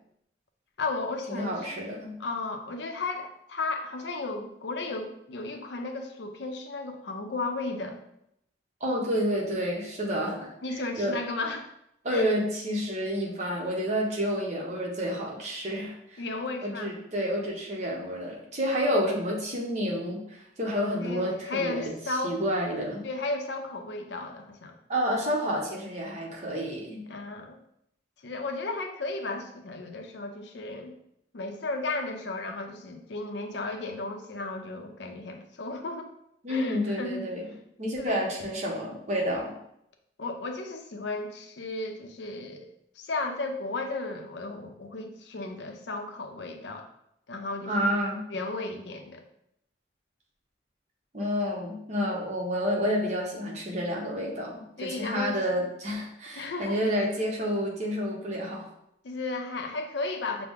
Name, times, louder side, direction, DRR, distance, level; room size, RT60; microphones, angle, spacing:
voice 1, 0.8-1.8 2.2-8.0 10.6-11.7 12.1-12.4 16.2-16.9 21.0-22.4 23.0-24.7 27.1-27.6 28.2-30.9 31.3-36.1 36.5-37.3 38.0-38.2 40.2-42.7 43.0-46.9 47.3-47.9 48.3-49.2 54.8-55.6 56.4-56.8 59.0-60.5, left 3 dB, 65° left, 5 dB, 0.5 m, -34 dB
voice 2, 1.3-2.2 8.8-10.5 11.0-11.1 12.0-16.2 16.6-21.9 22.2-23.0 24.9-27.0 36.4-37.4 37.8-39.5 47.7-48.2 51.1-54.6 54.9-58.7, equal, 40° right, -1 dB, 0.8 m, -29 dB
5.7 x 2.0 x 3.5 m, 0.76 s
head